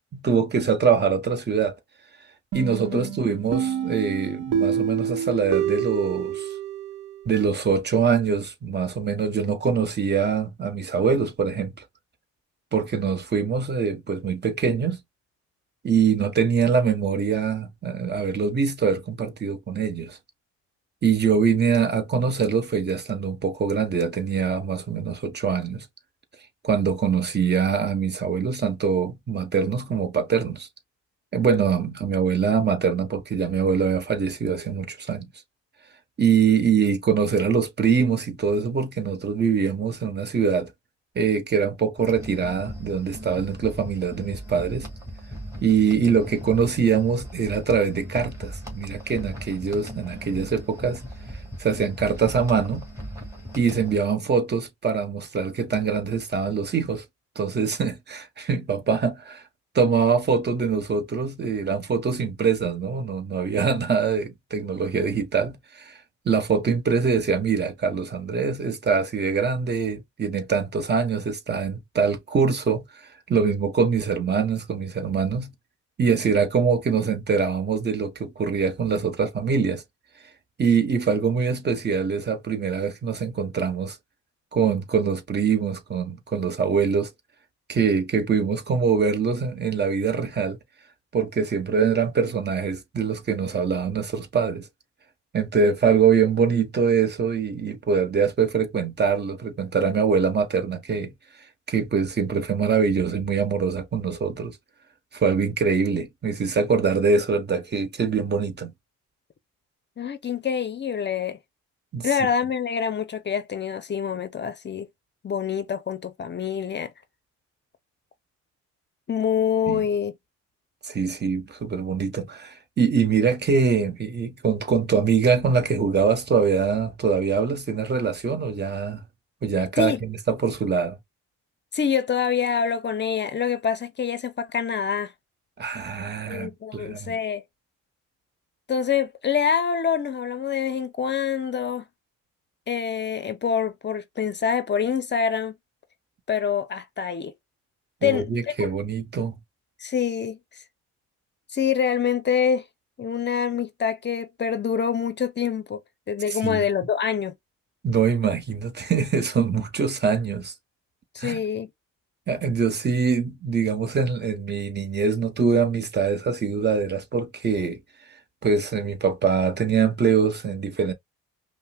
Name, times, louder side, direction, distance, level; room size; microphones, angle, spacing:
voice 1, 0.1-1.7 2.5-6.5 7.3-11.7 12.7-15.0 15.8-20.2 21.0-25.9 26.6-30.7 31.3-35.3 36.2-40.7 41.1-44.9 45.6-51.0 51.6-52.9 53.5-57.0 57.4-59.4 59.7-66.0 66.2-72.8 73.3-75.5 76.0-79.8 80.6-84.0 84.5-87.1 87.7-90.6 91.1-94.7 95.3-101.1 101.7-104.6 105.1-108.7 111.9-112.1 119.7-119.8 120.8-129.0 129.4-131.0 135.6-137.1 148.0-149.4 156.3-156.6 157.8-160.5 161.2-161.4 162.3-167.8 168.4-170.9, right 6 dB, 35° right, 1.0 m, -23 dB
sound 1, 2.5-7.2, right 9 dB, 80° right, 0.9 m, -27 dB
sound 2, 42.0-54.0, equal, 10° right, 2.0 m, -38 dB
voice 2, 110.0-111.4 112.0-114.9 115.2-116.9 119.1-120.1 129.8-130.0 131.7-135.1 136.3-137.4 138.7-141.8 142.7-145.5 146.3-147.3 148.0-148.5 149.8-150.4 151.5-152.6 153.0-155.8 156.1-157.3 161.1-161.7, left 7 dB, 35° left, 0.6 m, -25 dB
5.4 x 2.1 x 2.3 m
cardioid pair, 90°, 30 cm